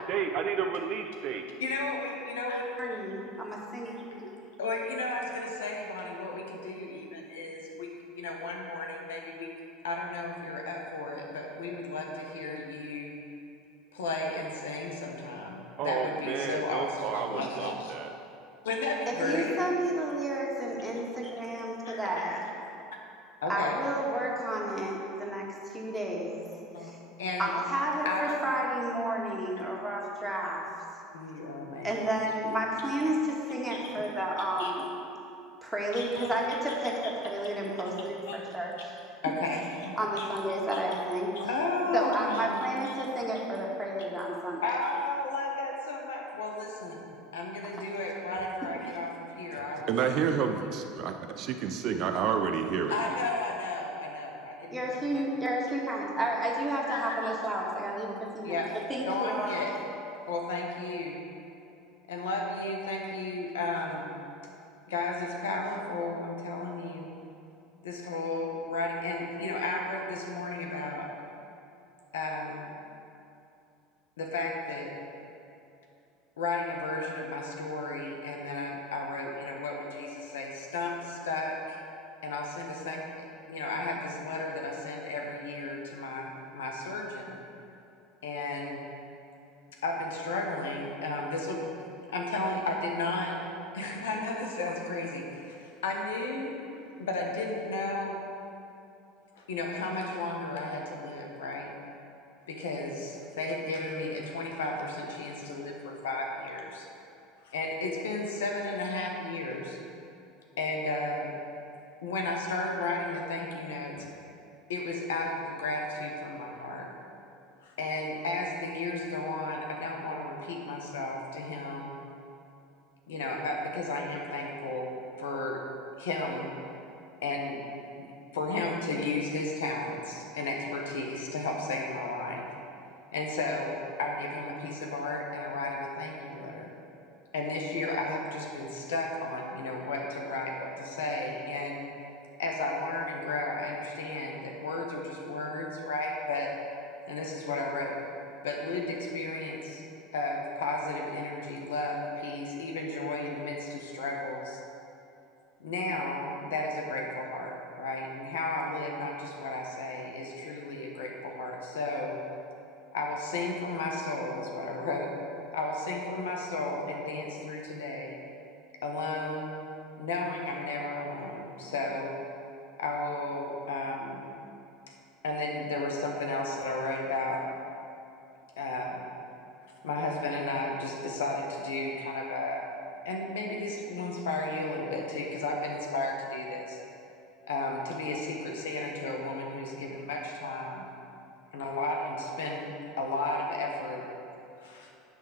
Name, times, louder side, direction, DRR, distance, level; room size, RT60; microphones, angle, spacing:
voice 1, 0.1-1.5 15.8-18.1 49.5-49.6 49.9-53.0, right 7 dB, 55° right, 6 dB, 0.6 m, -30 dB
voice 2, 1.6-3.0 4.1-9.5 9.8-13.2 13.9-18.0 18.6-19.6 21.8-22.7 23.4-23.8 26.7-27.5 28.0-28.3 31.1-32.1 33.7-33.9 34.6-34.7 36.0-36.3 37.8-38.0 38.3-38.4 39.2-40.3 40.7-40.8 41.3-42.6 42.9-43.1 44.6-49.9 52.9-55.2 56.9-57.3 58.4-58.7 59.0-59.7 60.3-61.2 62.1-64.2 64.9-67.1 67.8-71.1 72.1-72.7 74.2-75.0 76.4-81.8 82.2-87.4 88.2-88.9 89.7-91.7 92.1-93.4 93.7-96.6 97.0-98.2 99.4-101.7 102.5-106.9 107.4-109.8 110.6-111.3 112.0-114.1 114.7-116.9 117.6-122.0 123.1-125.6 126.0-126.5 127.2-127.6 128.0-128.1 128.3-132.5 133.1-136.7 137.3-141.8 142.4-146.6 147.1-148.0 148.4-149.8 150.1-154.6 155.6-162.2 162.9-165.2 165.5-168.2 168.8-169.6 170.0-172.2 172.8-174.3 175.2-177.5 178.6-179.0 179.8-182.6 183.0-186.8 187.5-190.8 191.5-194.1 194.6-194.9, left 2 dB, 85° left, 2 dB, 1.0 m, -34 dB
voice 3, 2.8-4.0 19.2-22.4 23.5-25.5 25.7-26.4 26.8-27.0 27.4-30.7 31.8-34.9 35.6-38.9 40.0-41.3 41.9-44.6 54.7-58.6 58.9-59.6, right 1 dB, 5° right, -3 dB, 1.9 m, -31 dB
10.5 x 3.7 x 6.4 m, 2.6 s
hypercardioid pair, 80°, 0 cm